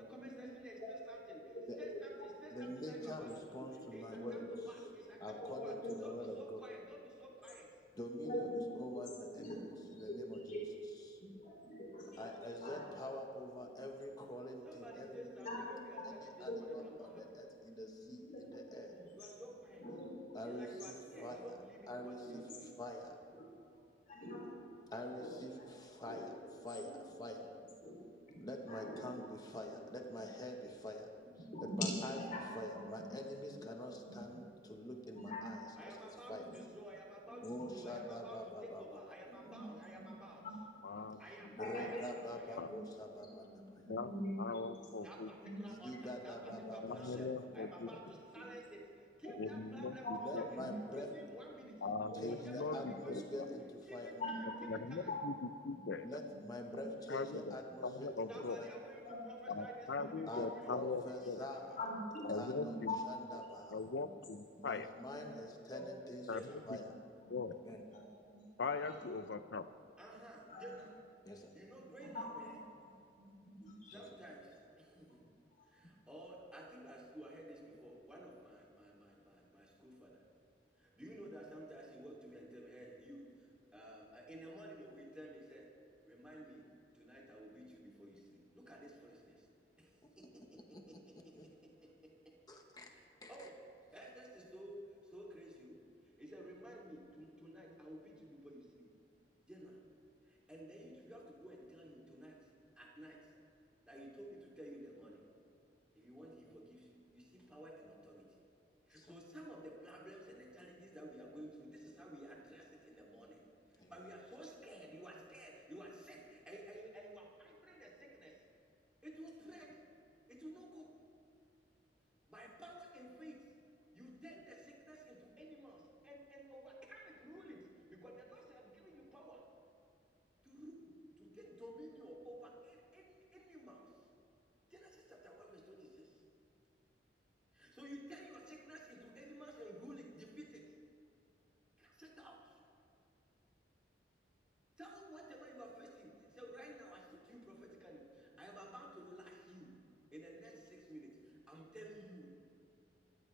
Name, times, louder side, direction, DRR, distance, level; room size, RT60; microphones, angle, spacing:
voice 1, 0.0-1.4 1.8-5.7 6.0-7.7 12.1-12.6 14.6-17.4 19.1-19.8 20.4-22.8 35.8-40.4 41.2-42.1 42.3-42.6 44.9-50.6 50.9-51.8 52.2-53.6 53.8-55.1 58.3-61.9 66.3-66.6 70.0-70.9 71.5-72.6 73.8-75.2 75.6-80.2 80.8-85.7 86.0-86.6 86.9-89.5 89.8-91.5 91.8-92.1 92.8-93.0 93.3-93.6 93.9-98.9 99.4-99.8 100.2-102.4 102.8-103.3 103.8-105.2 105.9-108.4 108.9-113.4 113.9-118.4 119.0-119.8 120.3-120.9 122.3-123.5 123.9-129.4 130.4-134.0 134.7-136.2 137.5-140.7 141.8-142.6 144.8-149.7 150.1-152.3, right 1 dB, 5° right, -5 dB, 3.0 m, -54 dB
voice 2, 1.5-2.0 2.4-2.5 2.9-3.1 3.8-4.9 5.3-5.9 8.2-8.8 9.4-10.6 11.2-12.3 12.6-12.9 13.6-13.7 15.0-15.1 15.4-15.6 15.9-16.1 16.5-16.8 17.6-18.4 18.7-19.1 19.8-20.4 21.1-21.2 22.2-22.4 23.3-23.4 24.1-24.4 25.2-25.7 26.0-26.2 27.1-27.2 27.8-28.0 28.3-28.4 28.7-29.2 29.7-29.8 31.2-32.4 32.7-32.8 33.5-33.6 34.0-34.1 35.1-35.6 36.3-36.5 37.6-38.0 39.5-40.0 40.4-40.5 41.6-42.2 42.6-42.8 43.2-44.6 45.4-45.6 45.9-46.0 46.4-46.6 48.4-48.5 49.2-49.7 50.0-50.2 50.6-50.7 51.8-52.2 52.8-53.2 54.2-54.7 55.1-55.2 55.8-55.9 56.3-56.9 57.1-57.3 59.0-59.2 59.6-60.1 61.8-63.0 63.4-63.5 64.0-64.1 65.0-65.4 65.7-65.8 66.8-66.9 67.3-67.4 67.9-68.4 68.7-69.0 70.5-70.7 72.0-72.6 73.2-74.0, left 1 dB, 45° left, -2 dB, 3.3 m, -45 dB
voice 3, 2.5-4.4 5.2-6.6 8.0-8.5 8.8-10.6 11.1-11.2 12.2-15.5 16.0-16.1 16.4-19.0 20.3-21.6 21.9-22.4 22.8-23.2 24.9-26.3 26.6-26.9 27.2-27.5 28.4-31.1 31.8-35.9 36.3-36.5 37.4-39.0 39.3-39.4 41.6-43.8 45.8-47.3 50.2-51.1 52.2-53.6 53.9-54.1 56.0-58.7 60.3-61.8 62.3-62.8 63.1-63.8 64.6-66.3 66.7-66.9 67.6-67.8 71.2-71.5 90.5-90.8 91.3-91.5 92.5-92.9 93.2-93.5 109.0-109.1 113.8-113.9, left 1 dB, 20° left, 2 dB, 1.2 m, -46 dB
voice 4, 40.8-41.2 41.8-41.9 42.6-42.7 43.9-44.1 44.4-45.3 46.8-47.9 49.4-50.7 51.8-53.5 54.7-55.3 55.6-56.1 57.1-58.6 59.5-61.4 62.2-62.9 63.7-64.9 66.3-66.8 67.3-67.6 68.6-69.7, left 4 dB, 70° left, 12 dB, 0.7 m, -41 dB
26.0 x 13.5 x 3.4 m, 2.4 s
head